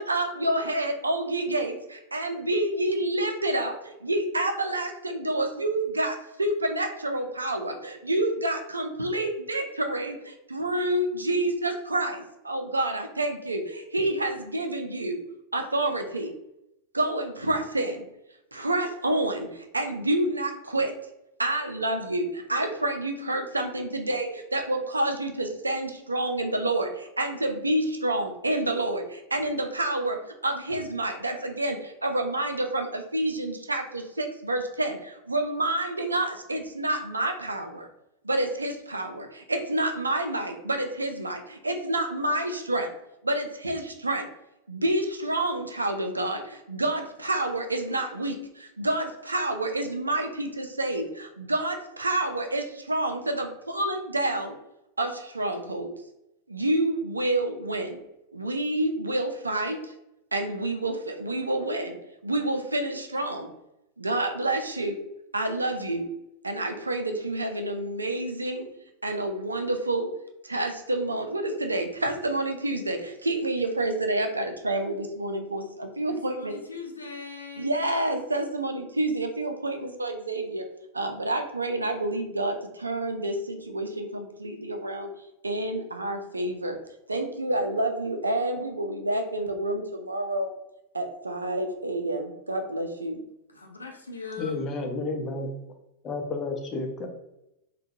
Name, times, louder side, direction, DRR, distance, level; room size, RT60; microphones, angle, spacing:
voice 1, 0.0-15.2 15.5-16.3 16.9-18.1 18.5-20.9 21.4-37.9 38.2-42.9 43.2-44.3 44.7-54.6 55.0-55.9 56.5-58.0 58.3-59.9 60.3-62.0 62.2-63.5 64.0-65.0 65.3-66.1 66.4-68.7 69.0-70.1 70.4-76.5 77.6-80.7 80.9-85.1 85.4-86.8 87.1-90.5 90.9-93.2, right 1 dB, 80° right, 5 dB, 0.4 m, -28 dB
voice 2, 76.1-77.7 93.5-94.6, left 4 dB, 80° left, 1 dB, 0.6 m, -40 dB
voice 3, 94.4-95.5 96.0-97.1, left 3 dB, 25° left, 3 dB, 0.6 m, -31 dB
3.5 x 2.2 x 2.7 m, 0.85 s
figure-of-eight pair, 90°, 0 cm